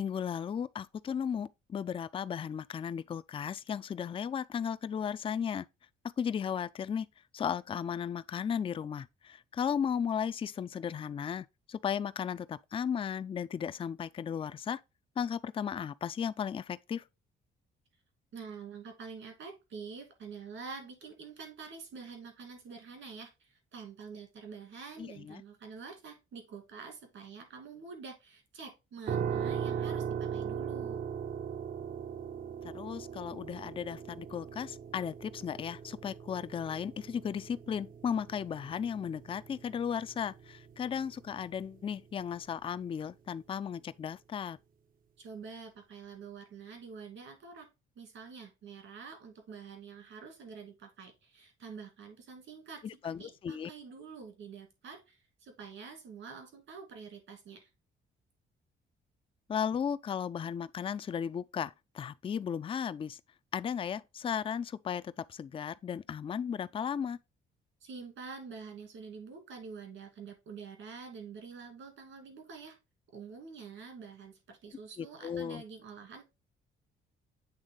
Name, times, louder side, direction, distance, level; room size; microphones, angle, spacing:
voice 1, 0.0-5.7 6.2-7.1 7.3-14.8 15.2-17.0 25.0-25.4 32.7-44.6 52.8-53.7 59.5-63.2 63.5-67.2 75.0-75.6, left 7 dB, 25° left, 0.3 m, -35 dB
voice 2, 18.3-31.0 45.2-47.7 48.0-57.7 67.8-72.8 73.1-76.2, right 5 dB, 75° right, 2.5 m, -47 dB
sound 1, 29.1-41.9, right 7 dB, 45° right, 0.6 m, -39 dB
8.1 x 3.3 x 3.8 m
cardioid pair, 90°, 20 cm